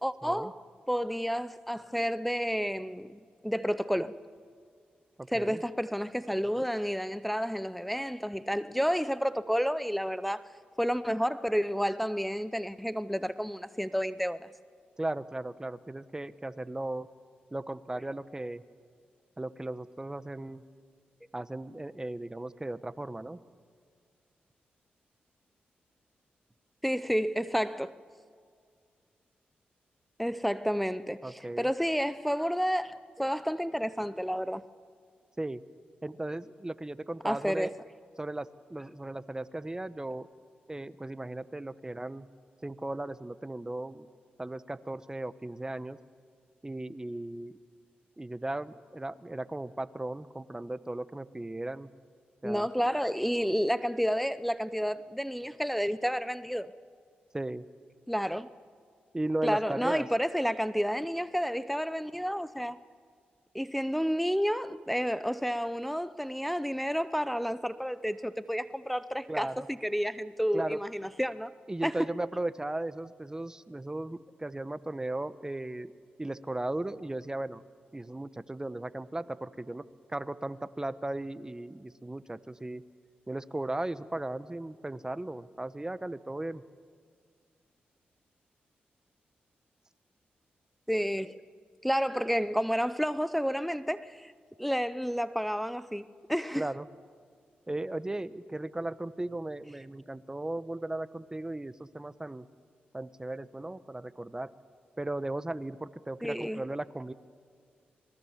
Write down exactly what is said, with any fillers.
O Ok, podías hacer de, de protocolo, ok. ser de estas personas que saludan y dan entradas en los eventos y tal. Yo hice protocolo y la verdad fue lo mejor, pero igual también tenías que completar como unas ciento veinte horas. Claro, claro, claro. Tienes que, que hacer lo, lo contrario a lo que, a lo que los otros hacen, hacen eh, eh, digamos que de otra forma, ¿no? Sí, sí, exacto. Exactamente. Ok. Pero sí, es- fue burda, fue bastante interesante, la verdad, Sí, entonces lo que yo te contaba hacer sobre, eso. sobre las, los- sobre las tareas que hacía, yo, eh, pues imagínate lo que eran cinco dólares uno teniendo tal vez catorce o quince años y, y, y yo ya era, era como un patrón comprando de todo lo que me pidieran. O sea, No, claro, y la cantidad de, la cantidad de niños que le debiste haber vendido. sí. Claro, Y lo de las claro, no, y tareas, por eso, y la cantidad de niños que debiste haber vendido, o sea, y siendo un niño, eh, o sea, uno tenía dinero para lanzar para el techo, te podías comprar tres casas claro, si querías en tu claro. imaginación, ¿no? Y yo entonces yo me aprovechaba de esos, de esos, de esos que hacían matoneo eh, y les cobraba duro y yo decía, bueno, ¿y esos muchachos de dónde sacan plata? Porque yo no cargo tanta plata y, y, y esos muchachos sí, yo les cobraba y eso pagaban sin pensarlo, así hágale todo bien. Sí, claro, porque como eran flojos, seguramente le, la pagaban así. Claro. Eh, oye, qué rico hablar contigo, me, me, me encantó volver a hablar contigo y esos temas tan, tan chéveres, bueno, para recordar, pero debo salir porque tengo que ir a comprarle Sí. la comida.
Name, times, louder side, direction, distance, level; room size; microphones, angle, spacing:
voice 1, 0.0-4.2 5.3-10.4 10.8-14.5 26.8-28.0 30.2-34.6 37.2-37.7 52.4-56.7 58.1-58.5 59.4-62.8 63.5-71.5 71.8-72.1 90.9-91.4 91.8-94.3 94.6-96.6 106.2-106.6, equal, ahead, 0.8 m, -30 dB
voice 2, 5.2-5.6 15.0-17.1 17.5-18.6 19.4-20.6 21.3-23.4 31.2-31.7 35.4-35.6 36.0-37.7 38.2-40.3 40.7-42.3 42.6-44.1 44.4-46.0 46.6-47.6 48.2-51.9 52.4-52.7 57.3-57.6 59.1-60.1 69.3-69.7 70.5-70.8 71.7-75.9 76.2-77.6 77.9-82.8 83.3-86.6 96.5-96.9 97.7-102.5 102.9-104.5 105.0-107.1, right 2 dB, 20° right, 1.0 m, -36 dB
27.5 x 21.0 x 7.3 m
cardioid pair, 55°, 4 cm